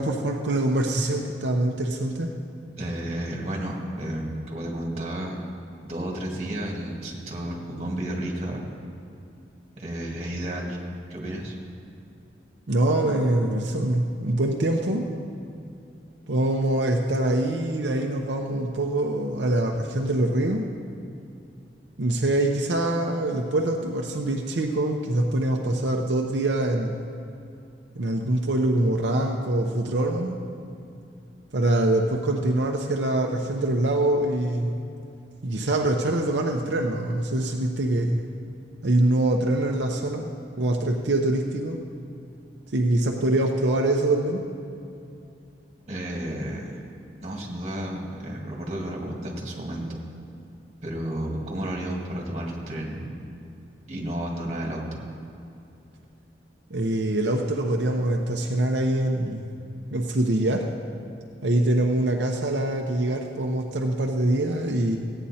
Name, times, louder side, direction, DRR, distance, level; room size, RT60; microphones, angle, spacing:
voice 1, 0.0-2.3 12.7-15.1 16.3-20.7 22.0-27.0 28.0-30.4 31.5-34.7 35.4-38.2 38.8-41.8 42.7-44.4 56.7-59.5 59.9-60.7 61.4-65.0, right 1 dB, 80° right, 1 dB, 0.8 m, -24 dB
voice 2, 2.8-5.4 5.8-8.6 9.8-10.8 11.1-11.5 45.9-46.8 47.2-50.0 50.8-53.2 53.9-55.0, right 1 dB, 40° right, -1 dB, 2.0 m, -32 dB
15.5 x 9.0 x 4.2 m, 2.6 s
head